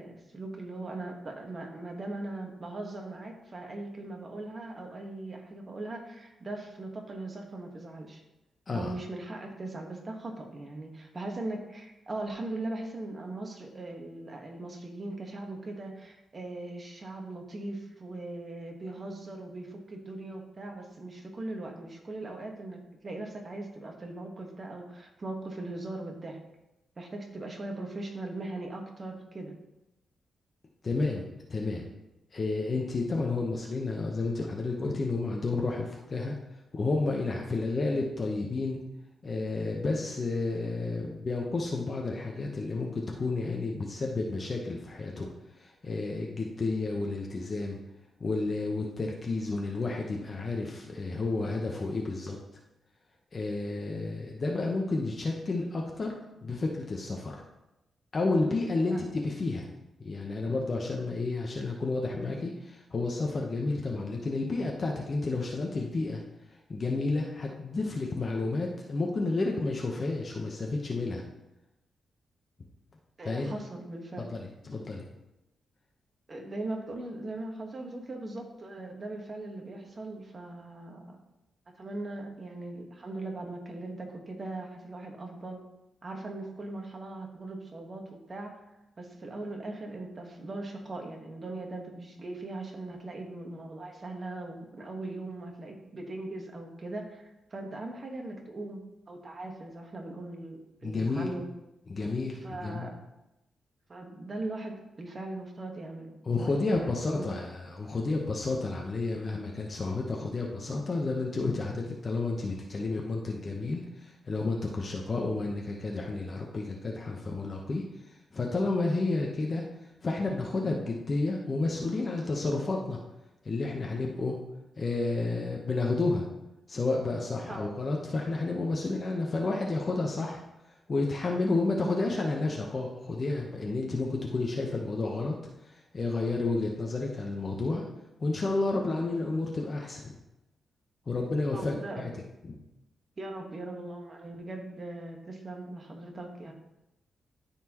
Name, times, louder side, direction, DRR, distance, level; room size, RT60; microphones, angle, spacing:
voice 1, 0.0-8.2 8.7-26.4 27.0-29.5 58.8-59.0 73.2-74.3 76.3-81.2 81.7-85.6 86.0-88.6 89.0-98.8 99.1-101.5 102.4-102.9 103.9-106.1 106.4-107.3 127.5-127.7 141.5-142.1 143.2-146.5, right 2 dB, 35° right, 2 dB, 1.4 m, -39 dB
voice 2, 30.8-31.2 31.5-31.9 32.3-36.4 36.7-38.8 39.2-45.3 45.6-47.8 48.2-52.4 53.3-56.1 56.4-57.4 58.1-59.7 60.0-66.2 66.7-71.2 73.2-73.5 74.3-75.0 100.8-101.3 101.9-102.9 106.2-117.8 118.3-119.6 120.0-123.0 123.4-124.4 124.8-126.3 126.7-130.4 130.9-135.3 135.9-137.8 138.2-140.2 141.1-142.1 142.4-142.6, left 3 dB, 40° left, 0 dB, 1.0 m, -31 dB
13.0 x 4.3 x 3.0 m, 0.93 s
cardioid pair, 95°, 0 cm